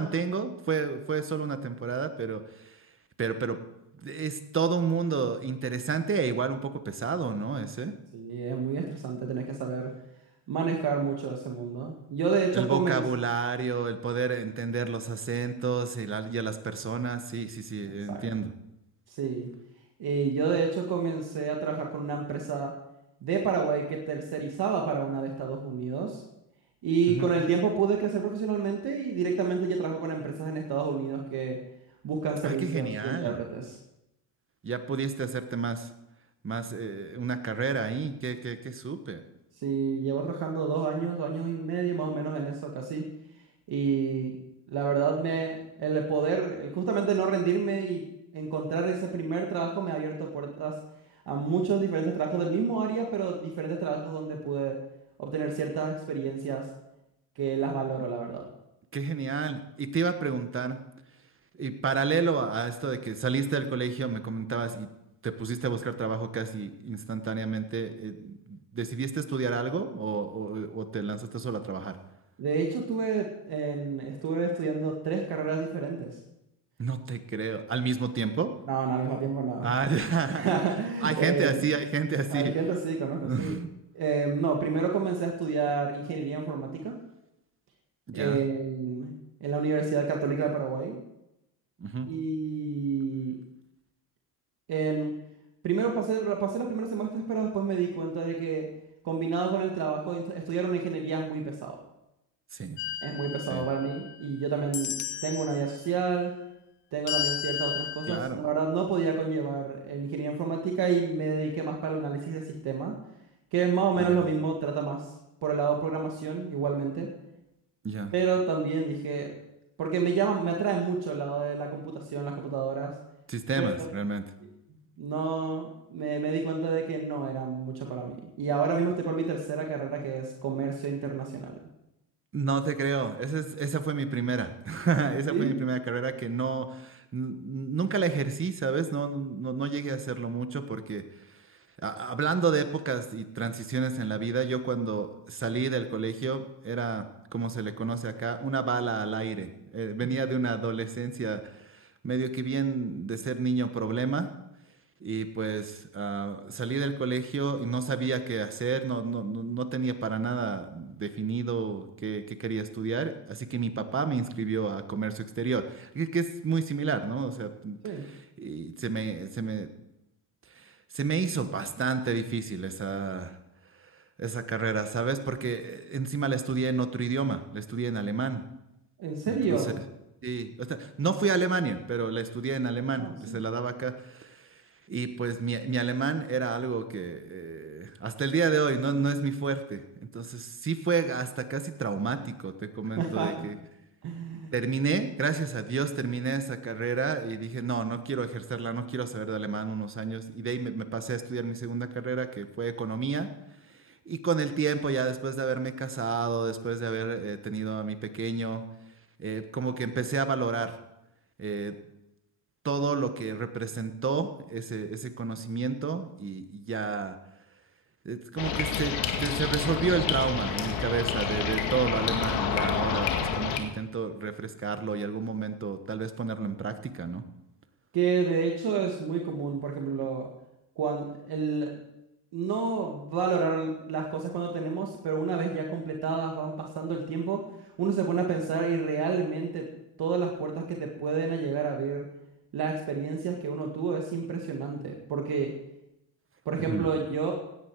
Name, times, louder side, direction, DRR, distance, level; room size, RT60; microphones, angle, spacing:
voice 1, 0.0-2.8 3.2-3.6 4.0-8.0 12.5-18.5 27.1-27.3 32.4-33.4 34.6-35.9 36.4-39.2 58.9-60.8 61.5-64.9 65.2-72.0 76.8-78.5 79.6-80.6 81.0-82.5 83.2-83.7 88.1-88.4 91.8-92.1 102.5-102.8 103.5-103.6 108.1-108.4 114.0-114.2 117.8-118.1 123.3-124.2 132.3-141.0 141.8-147.0 147.3-154.3 155.0-169.7 170.5-173.3 174.2-178.4 179.3-179.6 180.2-184.5 184.9-193.6 194.5-203.3 203.9-208.6 209.2-210.8 211.4-211.7 212.6-217.2 218.0-227.2 246.6-246.9, right 5 dB, 25° right, 9 dB, 1.4 m, -30 dB
voice 2, 8.1-9.9 10.5-13.0 17.9-18.2 19.1-19.5 20.0-22.7 23.2-26.2 26.8-31.6 32.0-33.8 39.6-43.1 43.7-44.4 44.7-48.0 48.3-50.8 51.3-54.8 55.2-56.7 57.4-58.4 72.4-76.2 78.7-79.7 80.3-81.7 82.3-83.6 83.9-86.9 88.1-89.1 89.4-91.0 92.1-93.3 94.7-95.1 95.6-98.7 99.0-101.8 103.0-104.9 105.2-106.3 106.9-112.9 113.5-115.1 115.4-117.1 118.1-119.3 119.8-122.9 123.6-123.7 125.0-131.5 135.3-135.6 150.0-150.1 167.8-168.1 179.0-179.8 183.0-183.4 193.0-193.5 194.0-194.5 227.9-230.3 230.8-231.8 232.3-239.7 240.0-242.1 242.5-245.5 246.5-247.3, right 6 dB, 50° right, 2 dB, 1.9 m, -29 dB
sound 1, 102.8-104.3 104.7-105.6 107.1-108.2, left 12 dB, 60° left, 1.2 m, -33 dB
sound 2, 218.4-223.6, left 7 dB, 80° left, 2.2 m, -29 dB
17.0 x 10.5 x 4.8 m, 0.87 s
cardioid pair, 105°, 48 cm